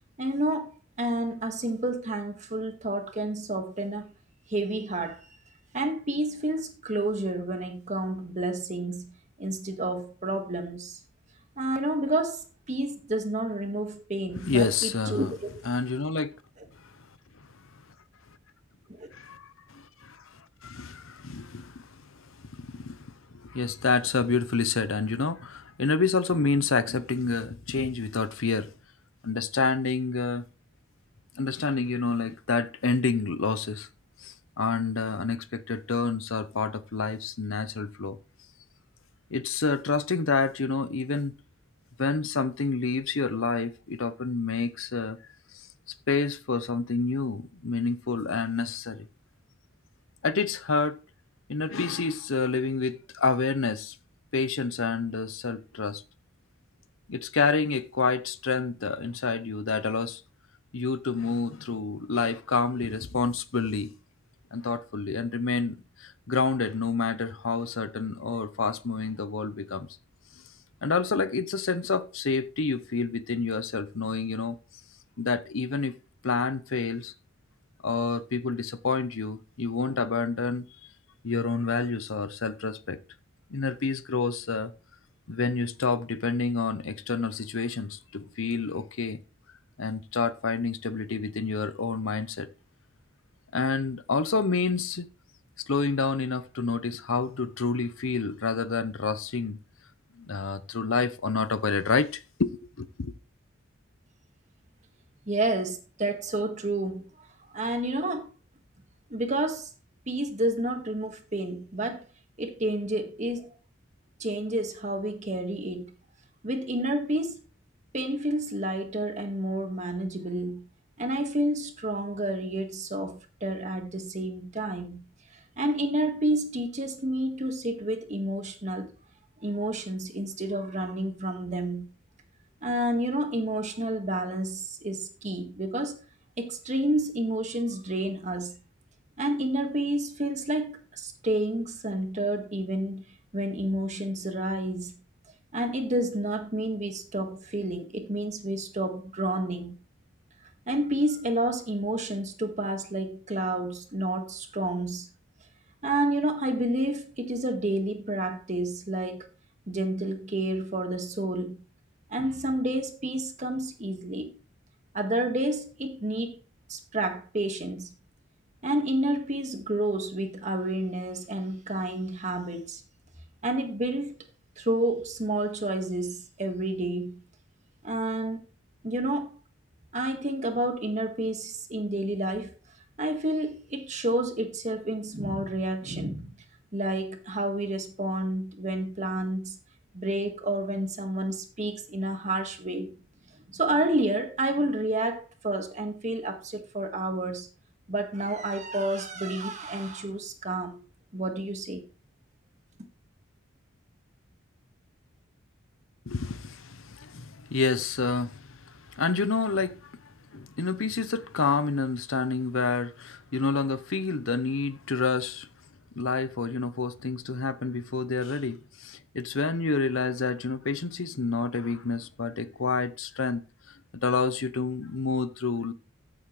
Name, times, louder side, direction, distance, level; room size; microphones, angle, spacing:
voice 1, 0.2-4.1 4.5-5.3 5.7-9.1 9.4-11.0 11.6-15.6 18.9-19.1 105.3-107.0 107.5-108.3 109.1-109.7 110.1-112.0 112.4-113.5 114.2-115.9 116.4-117.4 117.9-120.6 121.0-125.0 125.6-128.9 129.4-131.9 132.6-136.0 136.4-138.5 139.2-143.0 143.3-144.9 145.5-149.7 150.7-155.1 155.8-159.3 159.7-161.6 162.1-164.4 164.9-166.4 166.7-167.9 168.6-172.8 173.4-174.2 174.6-177.2 177.8-178.4 178.8-179.4 179.9-182.5 183.0-186.4 186.7-189.6 189.9-192.9 193.5-197.5 197.9-200.8 201.1-201.8, right 1 dB, 35° right, 1.7 m, -30 dB
voice 2, 14.4-15.3 15.6-16.3 19.1-20.2 20.6-21.9 22.5-23.1 23.3-28.7 29.2-30.5 31.4-33.9 34.2-38.2 39.3-41.3 42.0-45.2 46.1-49.1 50.2-51.0 51.5-54.0 54.3-56.0 57.1-60.2 60.7-63.9 64.5-69.9 70.8-74.6 75.2-75.9 76.2-77.1 77.8-80.6 81.2-83.0 83.5-84.7 85.3-89.2 89.8-92.5 93.5-95.1 95.7-99.6 100.2-103.1 206.1-208.6 208.9-209.9 210.3-215.5 216.0-225.7, left 4 dB, 90° left, 0.8 m, -28 dB
14.5 x 7.9 x 3.2 m
head